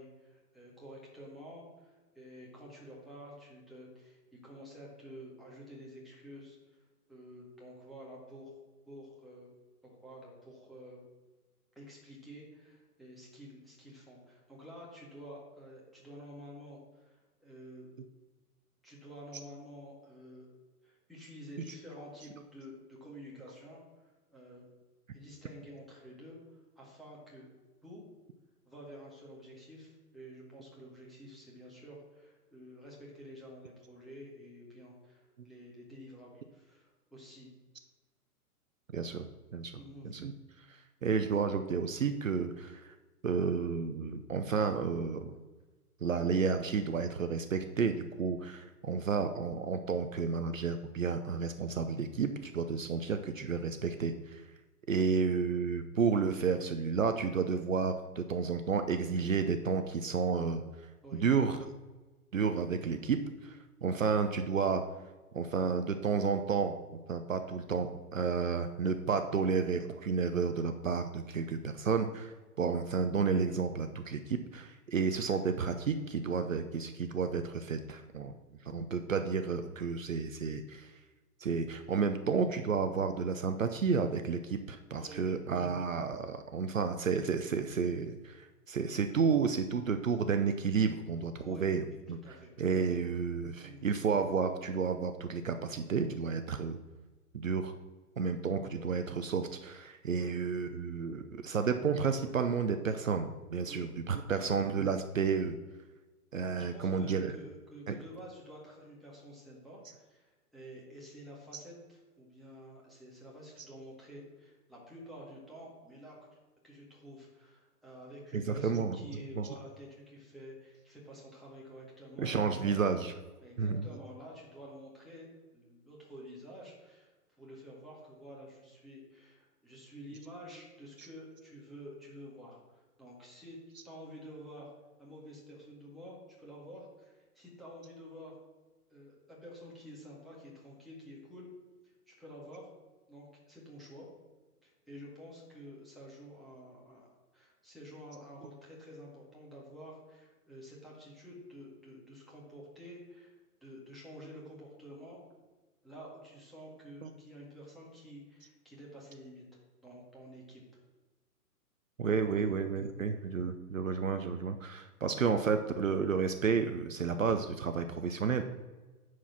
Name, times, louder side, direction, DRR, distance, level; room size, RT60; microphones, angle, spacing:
voice 1, 0.0-6.6 7.1-8.6 8.9-9.5 9.8-11.0 11.8-17.9 18.8-20.5 20.8-24.7 25.1-27.5 27.8-28.0 28.7-37.5 39.7-40.1 61.0-61.2 85.0-85.4 91.4-91.9 92.2-92.5 92.9-93.0 93.6-93.8 100.2-100.3 103.7-103.8 104.3-104.4 106.5-116.3 116.6-122.4 123.4-125.3 125.5-127.1 127.4-133.6 133.8-134.7 135.0-138.4 138.9-141.5 141.8-142.7 143.1-144.1 144.6-147.1 147.3-153.4 153.6-155.2 155.8-159.4 159.8-160.6 162.3-162.6 162.9-163.1, equal, ahead, -6 dB, 1.8 m, -50 dB
voice 2, 38.9-39.3 39.5-39.7 40.0-40.3 40.6-42.9 43.2-45.4 46.0-54.5 54.9-61.7 62.3-64.8 65.3-78.3 78.6-81.0 81.4-96.8 97.3-97.7 98.2-105.6 106.3-107.3 107.9-108.0 118.3-119.0 119.3-119.5 122.2-123.1 123.6-123.9 131.0-131.1 157.0-157.1 162.0-168.4, right 5 dB, 60° right, 8 dB, 0.8 m, -31 dB
9.8 x 4.8 x 5.8 m, 1.2 s
figure-of-eight pair, 125°, 46 cm